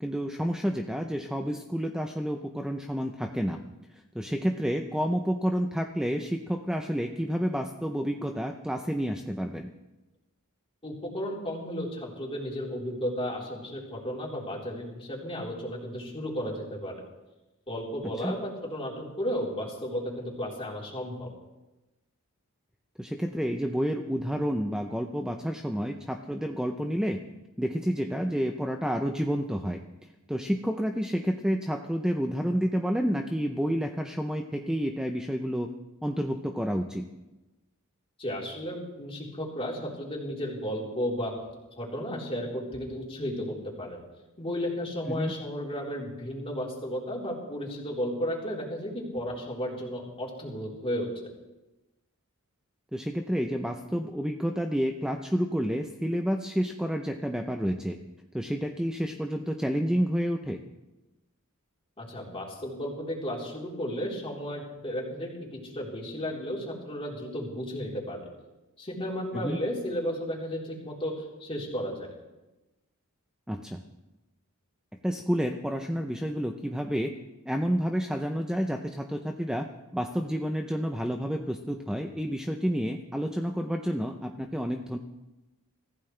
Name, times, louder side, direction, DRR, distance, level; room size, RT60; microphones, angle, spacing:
voice 1, 0.0-3.6 3.9-9.7 18.2-18.4 23.0-27.2 27.6-29.8 30.3-35.7 36.0-37.1 45.1-45.3 52.9-58.0 58.3-60.6 69.3-69.6 73.5-73.8 75.0-77.1 77.5-79.7 79.9-85.0, equal, 5° right, 4 dB, 0.7 m, -29 dB
voice 2, 10.8-17.0 17.7-21.3 38.2-41.3 41.8-44.0 44.4-51.1 62.0-68.3 68.8-72.1, equal, 25° left, -3 dB, 4.0 m, -34 dB
24.5 x 15.0 x 3.4 m, 1.0 s
head